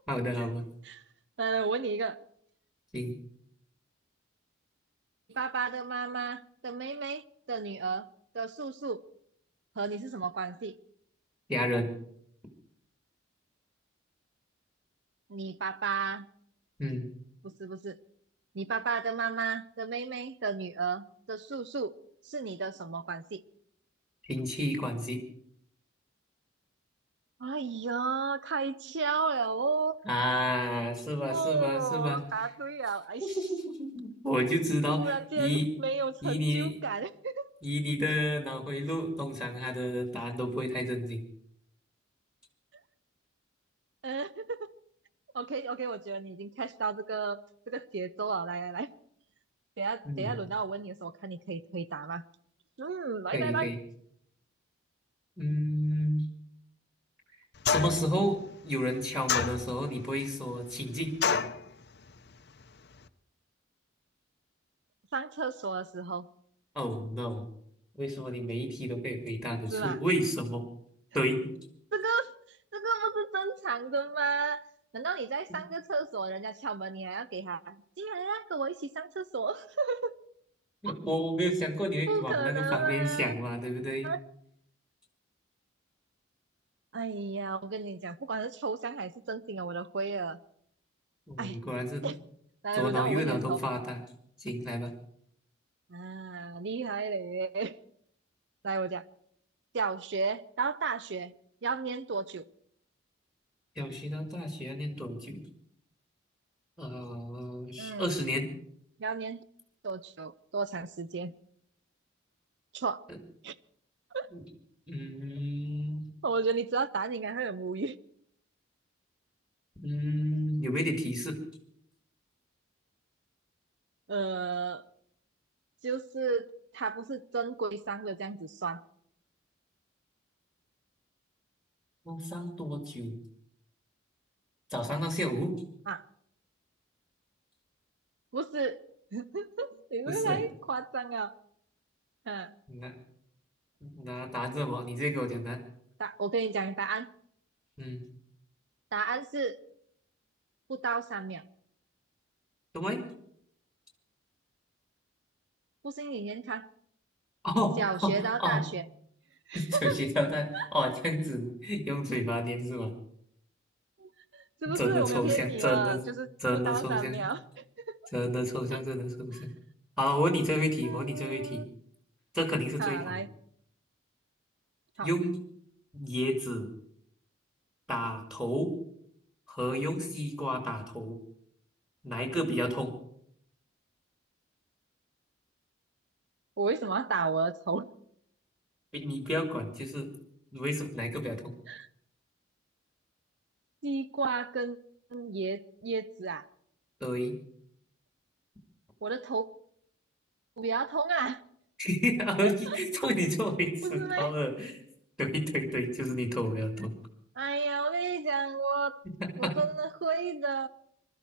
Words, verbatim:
好的，好的，来来，我问你一个，行。爸爸的妈妈的妹妹的女儿的叔叔和你是什么关系？家人。你爸爸嗯，不是不是，你爸爸的妈妈的妹妹的女儿的叔叔是你的什么关系？亲戚关系。哎呀，开窍了哦！啊，是吧？是吧？是哦，吧？答对了，哎，我就知道，突然间没以以有成就你感。以你的脑回路，通常他的答案都不会太震惊。嗯，OK OK，我觉得你已经 catch 到这个这个节奏了。来来来，等一下等一下轮嗯，到我问你的时候，我看你可以回答吗？嗯，来可来来，以可以。嗯，什么时候有人敲门的时候，你不会说请进？上厕所的时候哦，no！为什么你每一题都可以回答得出？是吧？为什么？对。这个这个不是正常的吗？难道你在上个厕所，人家敲门，你还要给他进来啊，跟我一起上厕所？我我没有想过你会不往那个可能方面想嘛，对不啊！对？哎呀，我跟你讲，不管是抽象还是正经的，我都会了。哦，你哎，果然是来左脑轮到我右脑都问你的时候，发达。行，来吧。啊，厉害嘞！来，我讲，小学到大学要念多久？小学到大学要念多久？呃，二十嗯，年。要念多久？多长时间？错，嗯我觉得你知道答案应该会很无语。嗯，有没有点提示？呃，就是它不是正规上的这样子算，要上多久？早上到下午？啊，不是，你是不是太不是。夸张了？嗯，那那答案是什么？你直接给我讲答案。答，我跟你讲答案，嗯，答案是不到三秒。懂没？不信你念看，哦哦小学到大哦，学，小学到大哦，这样子用嘴巴念是吗？真是不是？我没有的抽象，骗你真的嘛，就是不真的到抽象，三秒。真的抽象，真的抽象。好，我问你最后一题，我问你最后一题，这肯定是最好，难的。来，用好，椰子打头和用西瓜打头，哪一个比较痛？我为什么要打我的头？你你不要管，就是为什么哪一个比较痛？西瓜跟椰椰子啊，对。我的头比较痛啊，做你做没不是咩？知道了。对对对，就是你头比较痛。哎呀，我跟你讲，我我真的会的。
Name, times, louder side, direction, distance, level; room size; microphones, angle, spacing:
voice 1, 0.1-0.6 2.9-3.2 11.5-11.9 16.8-17.1 24.3-25.2 30.0-32.2 33.2-35.7 36.2-36.7 37.6-41.2 50.0-50.4 53.3-53.8 55.4-56.3 57.7-58.4 58.6-61.1 66.8-67.4 68.0-70.7 71.1-71.5 75.5-75.6 80.8-84.1 91.3-92.1 92.8-94.0 94.4-94.9 103.8-105.4 106.8-108.5 113.1-113.2 114.3-114.4 114.9-116.0 119.8-121.4 132.1-133.1 134.7-135.6 140.1-140.4 142.7-142.9 143.8-145.6 147.8-148.1 152.7-153.0 157.4-158.6 159.5-162.9 164.7-166.0 166.4-167.2 168.1-169.5 170.0-171.6 172.3-173.0 175.0-175.4 175.9-176.7 177.9-178.7 179.5-181.2 182.0-182.9 188.9-190.1 190.5-191.5 197.0-197.4 201.8-204.8 205.2-206.9 209.0-209.5, equal, 5° right, 2.2 m, -31 dB
voice 2, 1.4-2.2 5.3-9.0 9.8-10.7 15.3-16.3 17.4-18.0 18.5-21.9 22.2-23.4 27.4-30.0 31.3-33.2 34.9-37.5 44.0-44.7 45.3-48.9 49.8-52.2 52.8-53.7 65.1-66.3 69.7-70.0 71.9-72.3 72.7-74.7 74.9-80.1 80.9-81.0 82.1-83.3 84.0-84.2 86.9-90.4 91.4-91.6 92.0-92.2 92.6-93.6 95.9-97.7 98.6-99.0 99.7-101.3 101.6-102.4 107.8-108.1 109.0-109.4 109.8-111.3 112.7-113.0 113.4-113.5 114.1-114.3 116.2-118.0 124.1-124.8 125.8-128.8 135.9-136.0 138.3-138.8 139.1-141.3 142.3-142.5 146.0-147.1 148.9-149.6 150.7-151.5 155.8-156.7 157.8-158.9 159.5-160.0 160.5-160.7 164.0-168.0 168.7-168.8 170.8-171.7 172.8-173.3 175.0-175.1 186.6-187.9 191.7-191.9 193.8-194.8 195.1-196.5 199.0-199.5 200.6-201.4 202.4-202.8 203.8-204.3 207.4-209.0 209.4-210.7, right 4 dB, 60° right, 0.6 m, -32 dB
sound 1, 57.6-58.1 59.3-60.0 61.2-61.6, left 6 dB, 55° left, 0.7 m, -27 dB
22.0 x 13.0 x 4.6 m
head